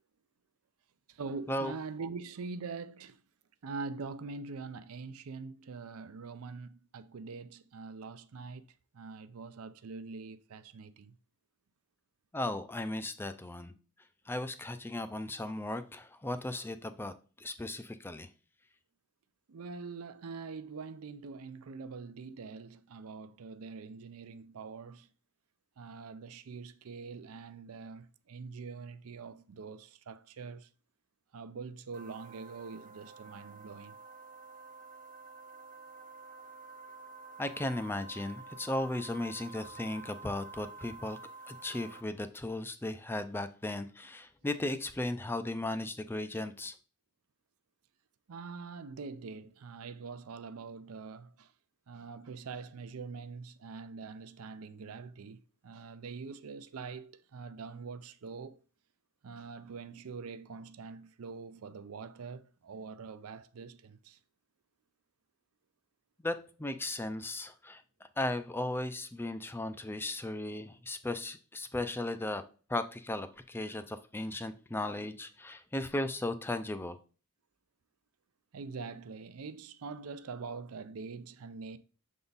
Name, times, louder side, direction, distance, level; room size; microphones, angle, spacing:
voice 1, 1.1-3.2 3.6-8.6 8.9-11.2 19.5-25.1 25.8-30.7 31.3-34.0 48.3-51.5 51.9-58.6 59.2-64.2 78.5-81.8, right 4 dB, 80° right, 0.5 m, -44 dB
voice 2, 12.3-13.7 14.3-18.3 37.4-41.2 41.5-46.7 66.2-67.8 68.2-72.4 72.7-77.0, left 1 dB, 10° left, 0.4 m, -36 dB
sound 1, 31.9-42.0, right 3 dB, 40° right, 0.7 m, -50 dB
6.8 x 3.7 x 4.0 m
head